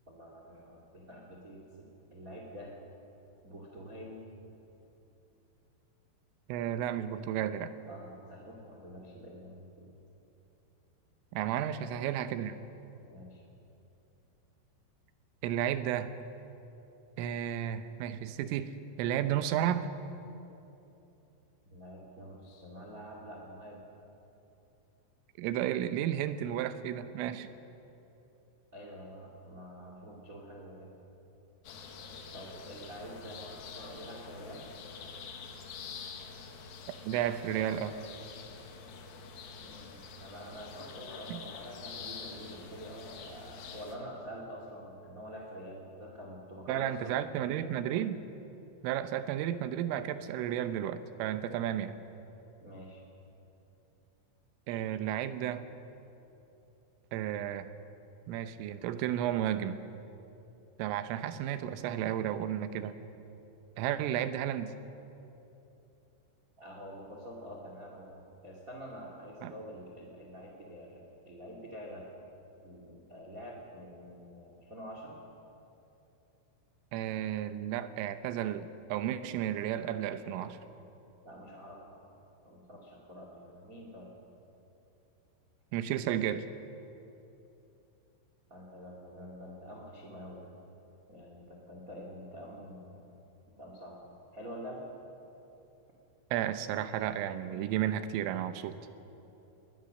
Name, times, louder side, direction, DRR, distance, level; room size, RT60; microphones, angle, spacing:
voice 1, 0.1-2.7 3.4-4.2 7.8-9.9 11.7-11.9 13.1-13.4 21.6-23.8 28.7-30.9 32.3-34.6 39.6-47.2 52.6-53.0 66.6-72.1 72.6-75.2 81.2-82.0 82.4-84.1 88.5-90.5 91.1-93.1 93.6-94.0 94.3-94.9, equal, 35° right, -1 dB, 1.3 m, -47 dB
voice 2, 6.5-7.7 11.3-12.6 15.4-16.1 17.2-18.7 19.0-19.9 25.4-27.5 36.9-37.9 41.3-41.4 46.7-48.2 48.8-51.9 54.7-55.6 57.1-57.7 58.3-59.8 60.8-63.0 63.8-64.7 69.4-69.5 76.9-80.6 85.7-86.4 96.3-98.8, right 11 dB, 85° right, 11 dB, 3.4 m, -33 dB
sound 1, 31.6-44.0, left 5 dB, 65° left, 2.7 m, -46 dB
22.0 x 20.0 x 6.5 m, 2.9 s
omnidirectional pair, 5.8 m